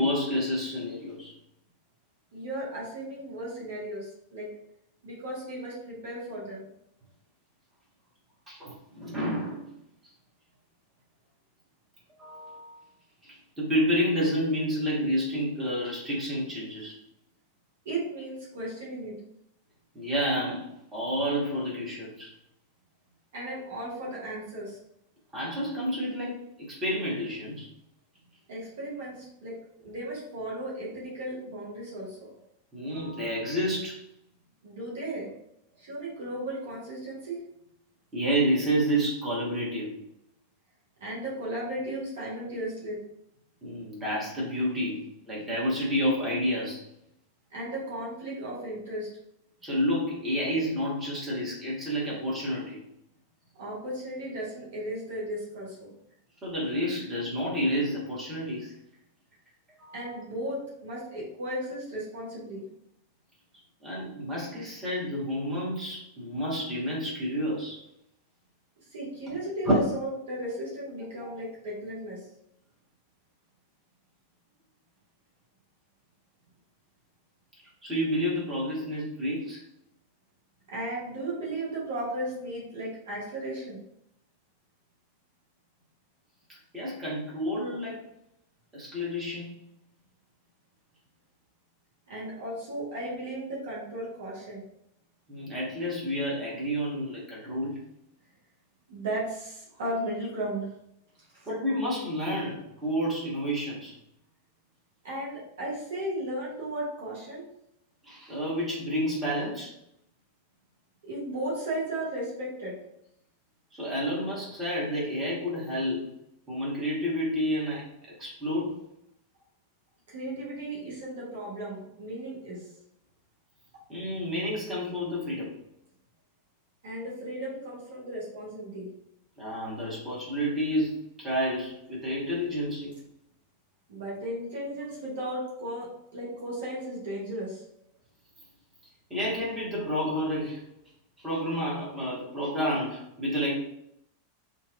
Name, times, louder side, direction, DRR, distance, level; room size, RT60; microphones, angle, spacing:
voice 1, 0.0-1.3 8.5-9.6 12.2-12.8 13.2-16.9 19.9-22.3 25.3-27.7 32.7-34.0 38.1-39.9 43.6-46.8 49.6-52.8 56.4-58.7 59.8-60.0 63.8-67.8 69.3-69.4 69.6-69.7 71.2-71.4 77.8-79.6 86.7-88.0 88.7-89.6 95.3-97.8 101.5-103.9 108.0-109.7 113.7-116.1 116.5-117.9 118.2-118.7 123.9-125.5 129.4-132.9 139.1-140.6 141.2-143.5, equal, 15° right, -6 dB, 1.3 m, -30 dB
voice 2, 2.3-4.5 5.0-6.6 17.8-19.1 23.3-24.8 28.5-32.3 34.6-35.3 35.8-37.4 41.0-43.0 47.5-49.1 53.5-55.9 59.9-62.7 68.9-72.3 80.7-83.8 92.1-94.6 98.9-100.7 101.3-101.5 105.0-107.4 111.0-112.8 120.1-122.6 126.8-128.9 133.9-137.6, right 1 dB, 60° right, -6 dB, 1.1 m, -35 dB
2.9 x 2.7 x 2.4 m, 0.77 s
figure-of-eight pair, 90°, 0 cm